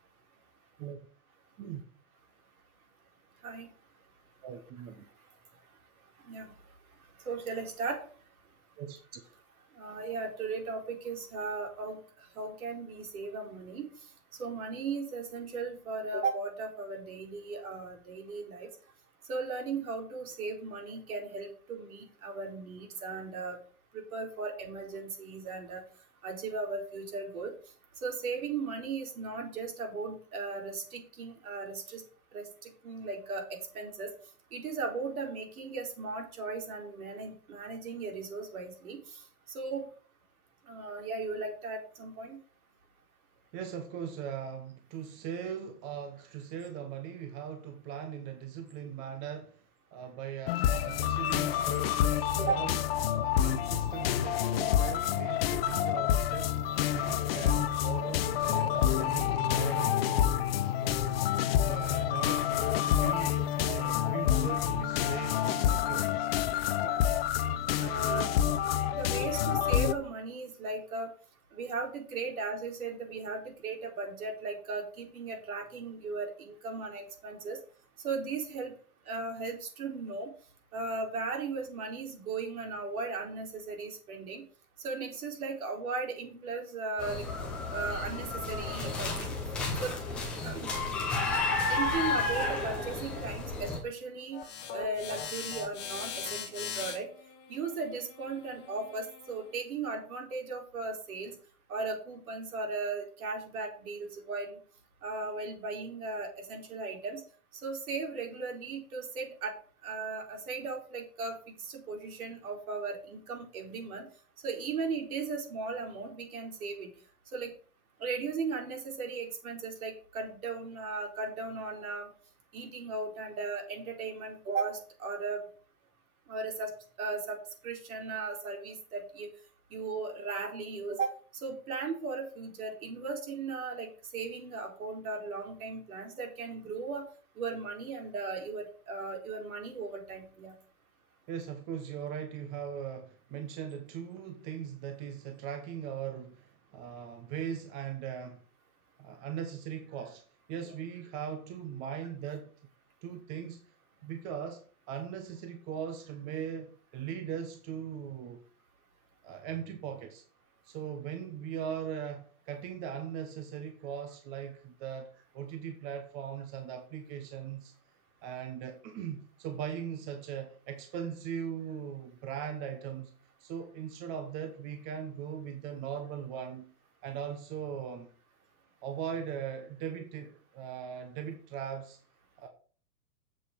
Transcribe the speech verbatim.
Hello. Hi. Hi, good morning. Yeah. So shall I start? Yes, please. Uh, yeah. Today topic is uh, how how can we save our money? So money is essential for a part of our daily uh, daily lives. So learning how to save money can help to meet our needs and uh, prepare for emergencies and uh, achieve our future goals. So saving money is not just about uh, restricting uh, restrict, restricting like uh, expenses. It is about uh, making a smart choice and manage, managing a resource wisely. So uh, yeah, you would like to add some point? Yes, of course. Um, to save, uh, to save the money, we have to plan in a disciplined manner uh, by uh, measuring how uh, many expenses required. We need to list our steps we can follow to save the money in our and uh, we need our future to be safe and secure. The ways to save our money is like uh, we have to create, as you said, that we have to create a budget, like uh, keeping a tracking your income and expenses. So this help uh, helps to know uh, where your money is going and avoid unnecessary spending. So next is like avoid impulse uh, like uh, unnecessary purchase. So thinking about the purchasing times, especially uh, luxury or non-essential product, use a discount and offers. So taking advantage of uh, sales or uh, coupons or uh, cashback deals while uh, while buying uh, essential items. So save regularly to set at uh, aside of like a fixed position of our income every month. So even it is a small amount, we can save it. So like reducing unnecessary expenses, like cut down uh, cut down on uh, eating out and uh, entertainment cost or uh, or a subs- uh, subscription uh, service that you you rarely use. So plan for a future, invest in uh, like saving account or long time plans that can grow uh, your money and uh, your uh, your money over time. Yeah. Yes, of course, you're right. You have uh, mentioned two things, that is uh, tracking our uh, ways and uh, uh, unnecessary cost. Yes, we have to mind that two things, because unnecessary cost may lead us to uh, empty pockets. So when we are uh, cutting the unnecessary costs like the O T T platforms and the applications, and so buying such a expensive brand items, so instead of that we can go with the normal one. And also um, avoid uh, debit uh, debit traps, uh,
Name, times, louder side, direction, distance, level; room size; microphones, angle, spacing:
voice 1, 4.4-5.0 8.8-9.0 43.5-49.5 49.9-52.8 53.2-60.5 60.8-61.2 61.6-62.7 63.0-66.1 67.0-67.2 141.3-148.4 149.0-150.2 150.5-152.5 153.0-153.6 154.0-154.6 154.9-158.4 159.2-160.2 160.6-167.7 168.2-173.1 173.4-176.7 177.0-178.1 178.8-182.0 182.4-182.5, right 8 dB, 30° right, 1.1 m, -39 dB
voice 2, 6.2-6.6 7.2-8.0 9.8-13.9 14.4-18.7 19.3-23.6 23.9-25.8 26.2-27.5 28.0-32.0 32.3-34.1 34.5-39.9 40.7-42.4 52.4-52.6 66.8-67.0 67.8-68.3 68.9-71.1 71.5-77.6 78.0-78.7 79.1-80.3 80.7-84.4 84.8-87.3 87.7-89.3 89.8-89.9 90.4-90.7 91.7-94.4 94.7-97.1 97.5-101.3 101.7-104.6 105.0-107.2 107.6-109.5 109.8-114.1 114.4-116.9 117.3-117.5 118.0-122.1 122.5-125.4 126.3-129.3 129.7-137.0 137.4-140.5 150.6-150.7, right 4 dB, 70° right, 4.4 m, -37 dB
sound 1, 50.5-69.9, left 11 dB, 40° left, 0.7 m, -28 dB
Marberlla Guanacaste Costa Rica, 87.0-93.8, left 3 dB, ahead, 0.4 m, -32 dB
sound 2, 94.3-99.5, left 7 dB, 25° left, 1.8 m, -41 dB
7.8 x 6.5 x 6.2 m
hypercardioid pair, 140°, 45 cm